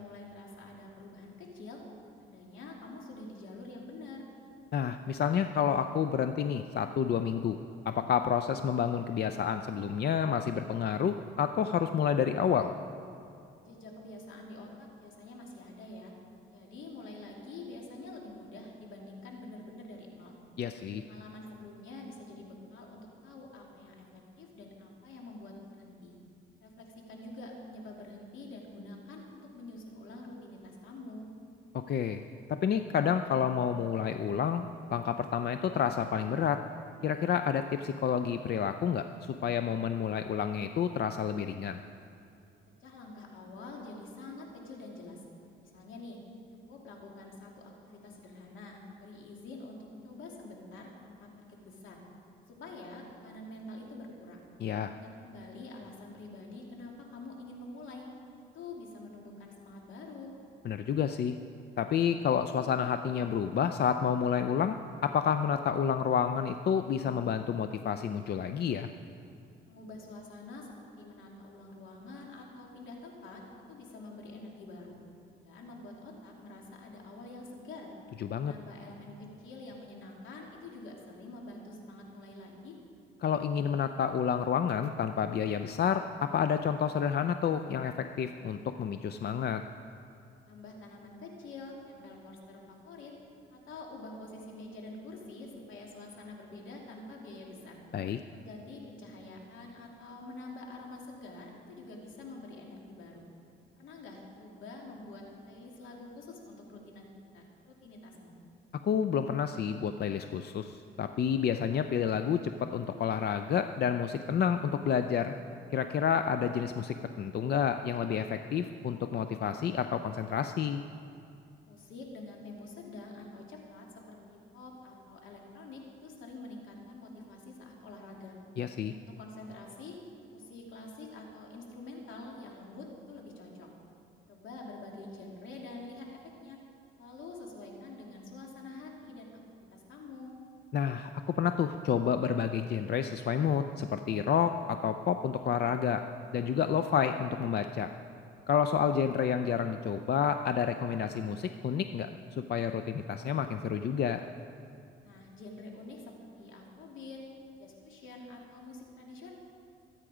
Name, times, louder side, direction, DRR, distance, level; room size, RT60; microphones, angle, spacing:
voice 1, 0.0-1.8 2.2-4.2 13.6-16.1 16.5-20.4 21.0-26.1 26.6-31.3 42.8-45.2 45.6-46.2 46.7-52.0 52.5-54.5 54.9-58.1 58.5-60.3 69.7-73.4 73.7-75.0 75.4-77.9 78.4-82.8 90.5-93.1 93.5-97.8 98.3-103.2 103.8-107.1 107.3-108.3 121.6-128.4 128.9-130.0 130.3-133.7 134.3-136.6 137.0-139.3 139.7-140.4 155.0-157.2 157.6-159.3, left 2 dB, 80° left, -1 dB, 2.8 m, -47 dB
voice 2, 4.7-7.6 7.9-12.7 20.6-21.0 31.9-32.2 32.5-36.6 37.0-41.8 54.6-54.9 60.6-61.4 61.8-64.8 65.0-68.9 78.2-78.5 83.2-89.6 97.9-98.2 108.8-115.3 115.7-120.8 128.6-128.9 140.7-146.0 146.3-147.9 148.5-154.2, left 8 dB, 55° left, 9 dB, 0.5 m, -29 dB
25.0 x 9.0 x 5.0 m, 2.6 s
cardioid pair, 90°, 20 cm